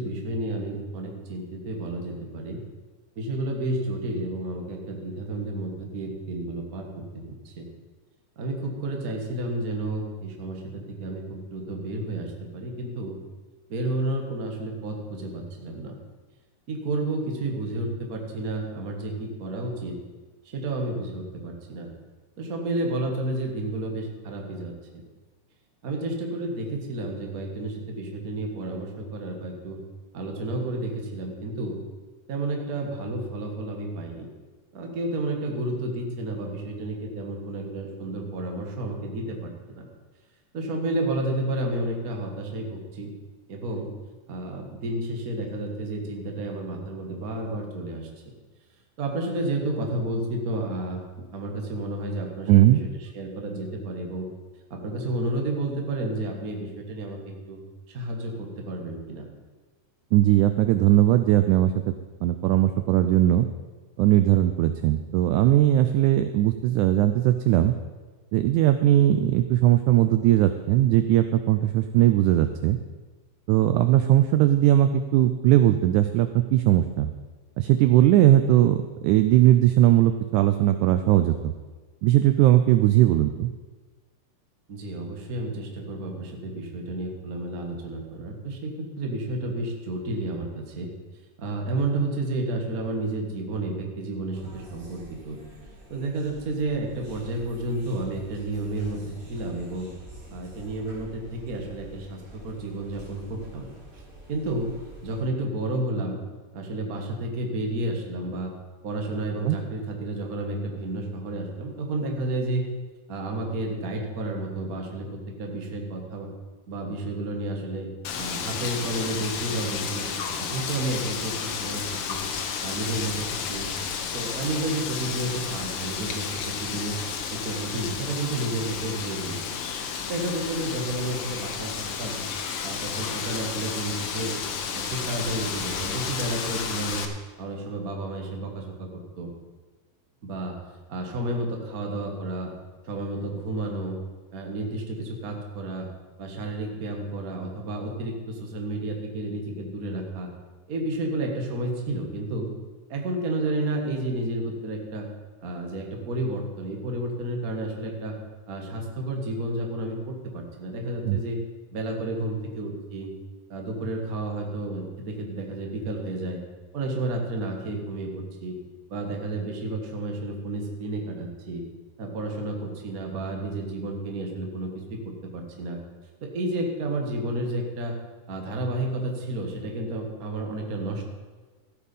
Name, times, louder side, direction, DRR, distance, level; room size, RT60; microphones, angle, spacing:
voice 1, 0.0-2.6 3.1-7.7 8.4-13.2 13.7-15.9 16.7-20.0 20.4-21.9 22.4-24.7 25.8-29.8 30.1-31.8 32.3-34.3 34.7-39.9 40.5-43.1 43.5-43.9 44.3-48.1 49.0-51.0 51.3-54.3 54.7-57.2 57.5-57.6 57.9-59.3 84.7-90.9 91.4-95.4 95.9-99.9 100.3-104.0 104.3-104.7 105.0-106.2 106.5-108.5 108.8-112.7 113.1-115.1 115.4-116.3 116.7-117.9 118.1-122.2 122.6-123.7 124.1-127.0 127.3-129.6 130.0-132.2 132.6-134.4 134.7-137.0 137.4-138.9 139.2-139.3 140.2-140.6 140.9-142.5 142.8-144.0 144.3-145.9 146.2-150.3 150.7-152.5 152.9-155.1 155.4-158.1 158.5-161.4 161.7-163.1 163.5-166.4 166.7-168.6 168.9-171.7 172.0-175.8 176.2-177.9 178.3-181.1, right 2 dB, 40° right, 2 dB, 1.3 m, -31 dB
voice 2, 52.5-52.8 60.1-61.7 62.2-63.5 64.0-67.7 68.3-72.8 73.5-77.1 77.6-81.5 82.0-83.5 109.4-109.6 161.1-161.2, right 13 dB, 80° right, 9 dB, 1.8 m, -19 dB
sound 1, 94.3-105.2, right 1 dB, 60° right, 4.8 m, -47 dB
Wind, 118.0-137.1, left 6 dB, 85° left, 1.2 m, -32 dB
14.0 x 8.3 x 5.4 m, 1.3 s
omnidirectional pair, 3.9 m